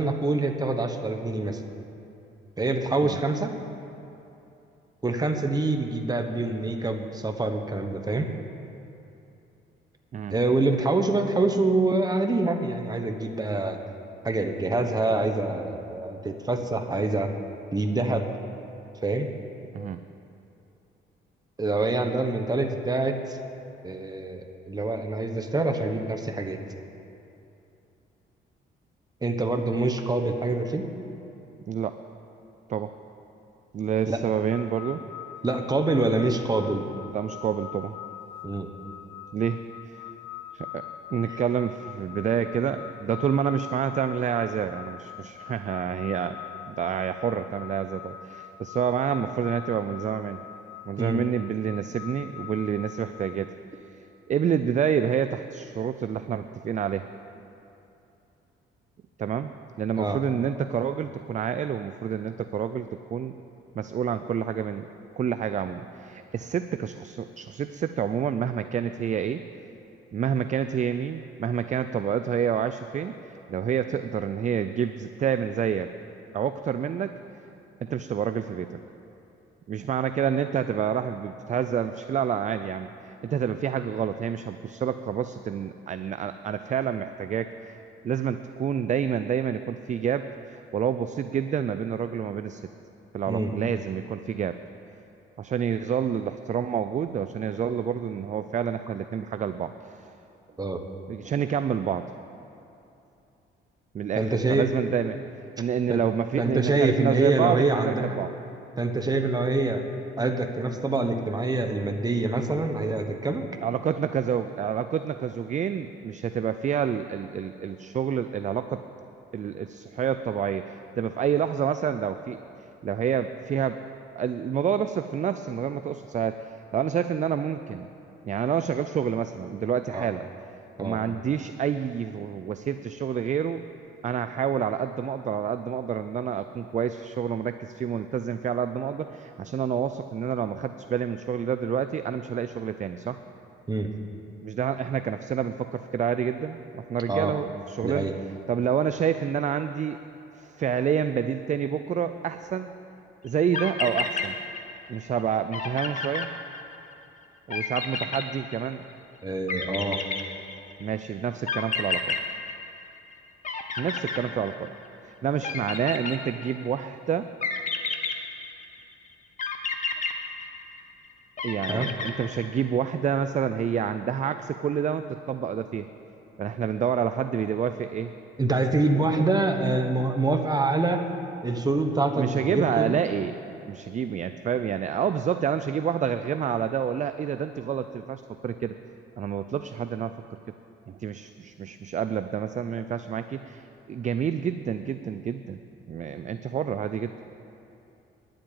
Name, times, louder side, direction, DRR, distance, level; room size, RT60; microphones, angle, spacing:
voice 1, 0.0-1.6 2.6-3.5 5.0-8.3 10.3-13.8 14.2-17.3 17.7-18.3 19.0-19.3 21.6-23.4 23.8-26.6 29.2-30.8 34.1-34.2 35.4-36.8 38.4-38.7 41.3-41.4 51.0-51.2 60.0-60.2 93.3-93.5 100.6-100.8 104.1-104.7 105.9-106.0 106.4-108.1 108.8-109.8 110.2-113.4 129.9-130.1 130.8-131.0 143.7-143.9 147.1-147.3 147.8-148.1 159.2-160.0 171.7-171.9 178.4-181.1 181.4-183.0, right 2 dB, 20° right, 5 dB, 1.1 m, -25 dB
voice 2, 19.7-20.0 31.7-32.0 32.7-32.9 33.7-35.0 37.1-38.0 39.3-40.1 40.5-46.4 46.7-50.4 50.9-53.5 53.9-54.0 54.3-57.1 59.2-63.3 63.8-64.9 65.2-69.4 70.1-75.9 76.3-77.2 77.8-78.8 79.7-87.8 88.0-92.6 93.1-94.6 95.4-100.1 101.1-102.0 103.9-105.2 105.6-108.3 113.6-118.8 119.3-122.4 122.8-123.8 124.2-127.9 128.2-130.2 130.8-133.6 134.0-143.2 144.4-148.1 148.5-150.0 150.4-152.7 153.2-154.4 154.9-156.3 157.5-158.8 160.8-162.2 163.8-164.7 165.0-167.3 171.4-175.9 176.4-178.1 179.0-179.1 182.2-183.4 183.7-188.8 189.2-190.4 190.9-195.6 195.9-197.1, right 8 dB, 40° right, 11 dB, 0.4 m, -28 dB
sound 1, 34.5-53.4, left 12 dB, 75° left, 0.7 m, -43 dB
sound 2, 153.3-153.4 153.5-154.9 155.2-155.3 155.5-156.9 157.5-158.9 159.5-160.8 161.5-163.1 163.4-164.9 165.4-166.7 167.4-168.8 169.4-170.9 171.4-172.6, left 4 dB, 40° left, 1.1 m, -31 dB
10.5 x 7.8 x 8.8 m, 2.8 s
cardioid pair, 90°, 20 cm